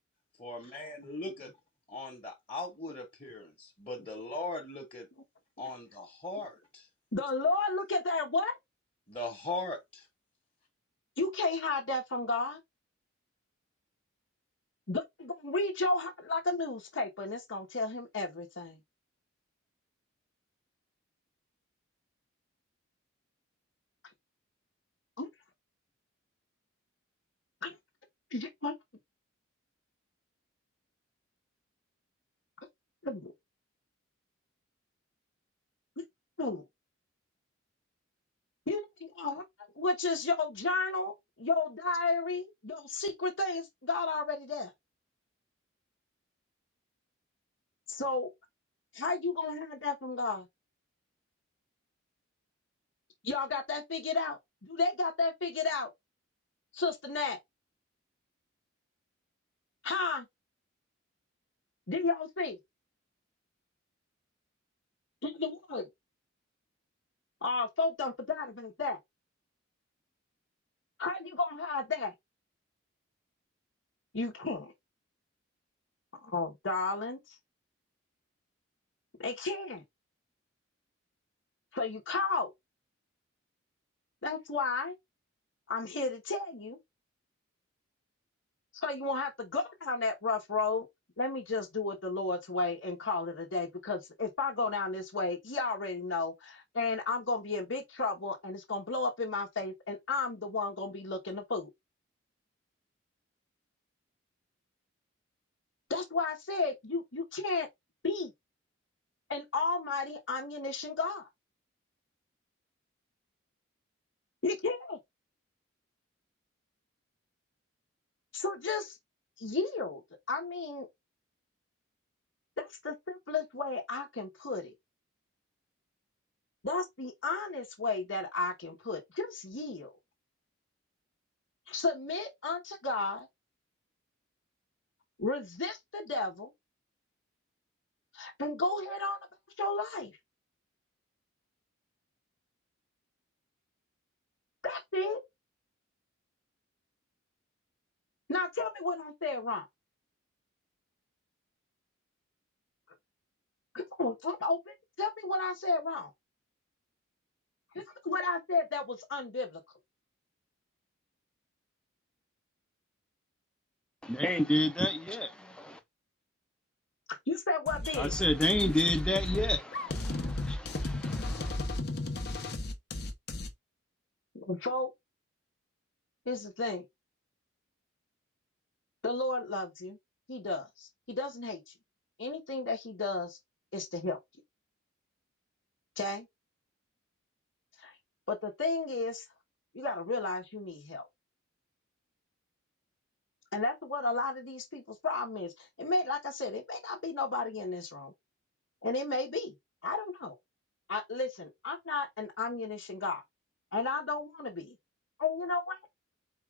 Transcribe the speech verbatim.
For a man looketh on the outward appearance, but the Lord looketh on the heart. The Lord looketh at what? The heart. You can't hide that from God. God gonna read your heart like a newspaper, and it's gonna tell him everything. Which is your journal, your diary, your secret things, God already there. So how you gonna hide that from God? Y'all got that figured out? Do they got that figured out, Sister Nat? Huh? D O C? In the word. Oh, folk done forgot about that. How you gonna hide that? You can't. Oh, darlings. They can't. So you caught. That's why I'm here to tell you. So you won't have to go down that rough road. Let me just do it the Lord's way and call it a day. Because if I go down this way, he already know. And I'm going to be in big trouble. And it's going to blow up in my face. And I'm the one going to be looking the fool. That's why I said you, you can't be an almighty omniscient God. You can't. So just yield. I mean, that's the simplest way I can put it. That's the honest way that I can put. Just yield. Submit unto God. Resist the devil. And go ahead on about your life. That's it. Now tell me what I said wrong. Come on, I'm open. Tell me what I said wrong. Tell me what I said that was unbiblical. They ain't did that yet. You said what, big? I said they ain't did that yet. So, here's the thing. The Lord loves you. He does. He doesn't hate you. Anything that he does is to help you. Okay? But the thing is, you got to realize you need help. And that's what a lot of these people's problem is. It may, like I said, it may not be nobody in this room. And it may be. I don't know. I, listen, I'm not an omniscient God. And I don't want to be. And you know what?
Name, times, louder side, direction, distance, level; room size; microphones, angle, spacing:
voice 1, 0.4-1.5 1.9-5.1 5.6-6.9 9.1-10.1, left 2 dB, 30° left, 1.3 m, -39 dB
voice 2, 7.1-8.6 11.2-12.6 14.9-18.8 25.2-25.3 27.6-27.7 28.3-28.7 33.0-33.3 36.4-36.6 38.7-39.4 39.7-44.7 47.9-48.3 48.9-50.5 53.2-55.9 56.7-57.4 59.8-60.2 61.9-62.6 65.2-65.9 67.4-69.0 71.0-72.1 74.1-74.7 76.2-77.4 79.2-79.8 81.7-82.5 84.2-84.9 85.7-86.8 88.7-90.9 91.2-101.7 105.9-107.7 108.0-108.3 109.3-111.3 114.4-115.0 118.3-119.0 119.4-120.0 120.3-120.9 122.6-124.7 126.6-129.9 131.7-133.3 135.2-136.5 138.1-139.2 139.6-140.2 144.6-145.2 148.3-149.6 153.7-156.1 158.0-159.6 167.1-168.1 174.3-174.9 176.3-176.8 179.0-180.0 180.3-181.7 182.2-183.4 183.7-184.2 186.0-186.3 187.8-188.0 188.3-189.2 189.7-191.1 193.5-198.1 198.8-199.5 199.8-200.3 200.9-203.2 203.7-204.8 205.2-205.8, left 3 dB, 70° left, 1.1 m, -33 dB
voice 3, 164.0-165.8 168.0-171.6, left 1 dB, 5° left, 0.5 m, -30 dB
sound 1, 167.7-173.5, left 2 dB, 50° left, 0.9 m, -34 dB
4.6 x 2.4 x 4.6 m
head